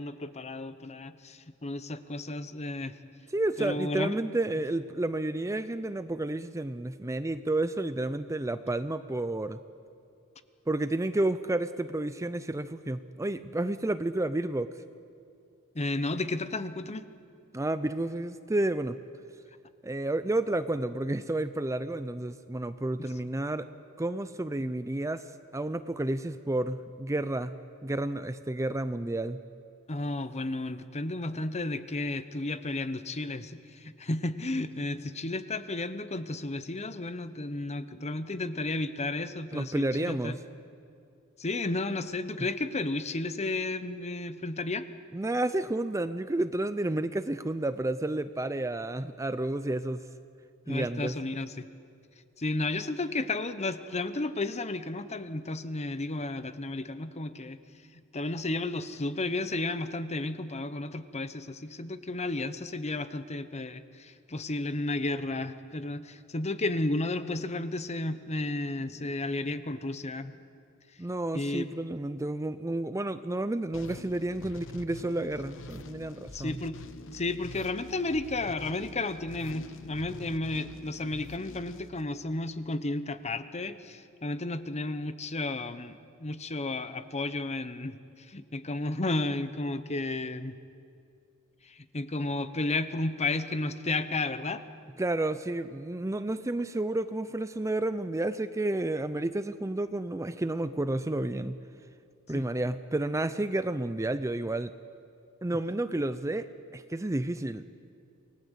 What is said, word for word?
no preparado para una de esas cosas. Eh, sí, o sea, pero literalmente el- la mayoría de gente en Apocalipsis, en Media y todo eso, literalmente la palma por... Porque tienen que buscar este, provisiones y refugio. Oye, ¿has visto la película Bird Box? eh, no, ¿de qué tratas? Cuéntame. Ah, Bird Box es este, bueno. eh, ahor- luego te la cuento porque esto va a ir para largo. Entonces, bueno, por terminar, ¿cómo sobrevivirías a un apocalipsis por guerra, guerra, no- este, guerra mundial? Oh, bueno, depende bastante de qué estuviera peleando Chile. Si eh, si Chile está peleando contra sus vecinos, bueno, te- no, realmente intentaría evitar eso, pero Nos si Chile está... pelearíamos. Sí, no, no sé, ¿tú crees que Perú y Chile se eh, enfrentarían? Nah, se juntan. Yo creo que toda Latinoamérica se junta para hacerle pare a, a Rusia, esos O Estados gigantes. Unidos, sí. Sí, no, yo siento que Estados, los- realmente los países americanos, están- Estados Unidos, digo, eh, latinoamericanos, como que también no se llevan lo súper bien, se llevan bastante bien comparado con otros países, así que siento que una alianza sería bastante eh, posible en una guerra, pero siento que ninguno de los países realmente se, eh, se aliaría con Rusia. No, sí, Y probablemente. nun- nun- Bueno, normalmente nunca se darían con el que ingresó la guerra, pero tendrían sí, razón. por- sí, porque realmente América, América no tiene, mu- realmente, em, eh, los americanos realmente como somos un continente aparte, realmente no tenemos mucho, mm, mucho apoyo en, en como, en como que, en como pelear por un país que no esté acá, ¿verdad? Claro, sí, no, no estoy muy seguro cómo fue la Segunda Guerra Mundial. Sé que América se juntó con... no, es que no me acuerdo, eso lo vi en Sí. primaria. Pero nada, sí, Guerra Mundial, yo igual. En el momento que lo sé, es que eso es difícil.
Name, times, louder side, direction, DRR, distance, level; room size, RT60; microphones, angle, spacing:
voice 1, 0.0-2.9 3.6-4.2 15.7-17.1 29.9-40.4 41.4-44.9 50.7-51.7 52.4-57.6 58.1-70.4 71.3-71.7 76.3-76.8 77.1-90.6 91.6-94.6 102.3-102.4, left 2 dB, 30° left, 12 dB, 0.9 m, -33 dB
voice 2, 3.3-9.6 10.7-14.7 17.5-19.0 19.8-23.7 24.0-25.2 25.5-27.6 27.8-29.4 39.5-40.4 45.1-50.0 50.7-51.2 71.0-76.6 95.0-101.6 102.3-104.7 105.4-106.5 106.7-107.6, right 2 dB, 15° right, 12 dB, 0.5 m, -31 dB
sound 1, 73.7-82.6, left 3 dB, 60° left, 1.0 m, -46 dB
28.0 x 19.5 x 8.2 m, 2.4 s
head